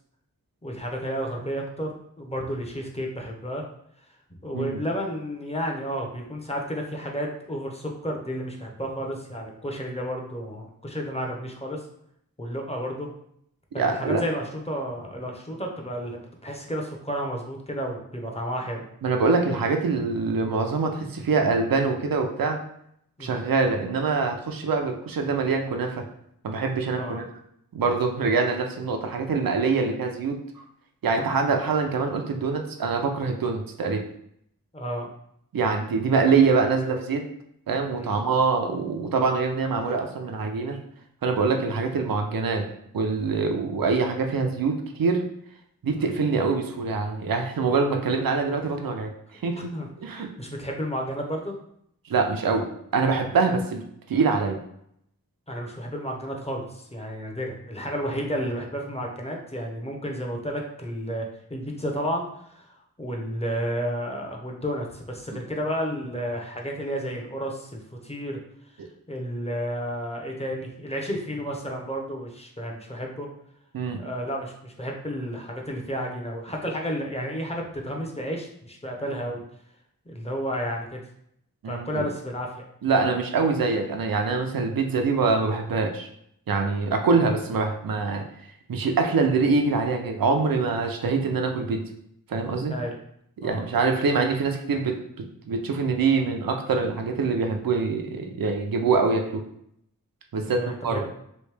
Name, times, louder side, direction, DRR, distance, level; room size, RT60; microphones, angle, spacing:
voice 1, 0.6-3.6 4.4-11.8 12.4-13.1 13.7-18.8 23.2-23.4 27.0-27.2 29.7-29.9 31.4-31.5 34.7-35.1 37.9-38.2 45.9-46.1 49.6-49.9 50.1-51.5 55.5-62.7 63.0-68.4 69.1-73.3 73.9-79.4 80.1-81.0 81.7-82.6 92.7-93.0 93.4-93.6 100.4-101.1, equal, 20° left, 0 dB, 0.7 m, -32 dB
voice 2, 13.8-14.2 19.0-22.6 23.2-26.0 26.4-27.2 27.7-30.4 31.0-34.0 35.5-37.2 37.7-40.8 41.2-42.6 42.9-45.2 45.8-49.1 49.4-49.7 50.0-50.3 52.0-52.6 52.9-54.6 68.8-68.9 73.7-74.0 81.6-82.0 82.8-86.1 86.5-88.2 88.7-91.8 92.3-92.7 93.4-99.4 100.3-101.0, right 4 dB, 80° right, 4 dB, 0.5 m, -24 dB
3.1 x 2.7 x 3.2 m, 0.72 s
wide cardioid pair, 50°, 34 cm